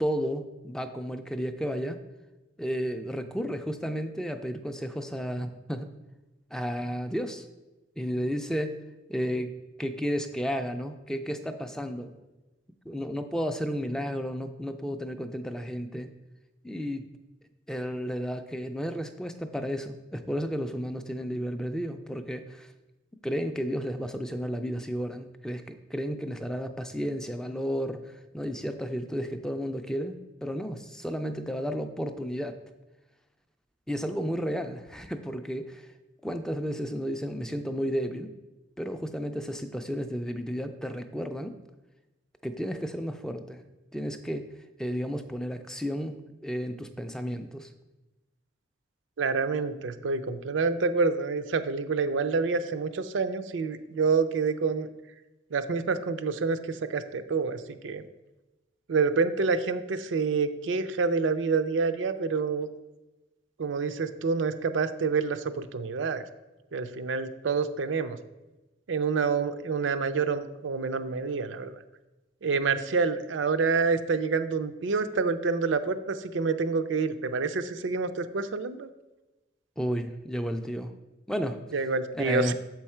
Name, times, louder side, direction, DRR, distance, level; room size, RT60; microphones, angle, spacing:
voice 1, 0.0-2.0 2.6-5.9 6.5-7.5 8.0-8.8 9.1-9.5 9.8-12.1 12.9-16.1 16.6-17.0 17.7-22.7 23.2-32.5 33.9-35.9 36.2-38.3 38.8-41.6 42.4-43.6 43.9-44.5 44.8-47.7 79.8-80.9 81.3-81.6 82.1-82.5, equal, 5° left, 7 dB, 0.3 m, -32 dB
voice 2, 49.2-54.9 55.5-58.0 58.9-62.7 63.6-66.2 66.7-68.2 68.9-71.8 72.4-78.9 81.7-82.5, right 4 dB, 75° right, 10 dB, 0.4 m, -27 dB
7.1 x 4.6 x 4.3 m, 1.0 s
head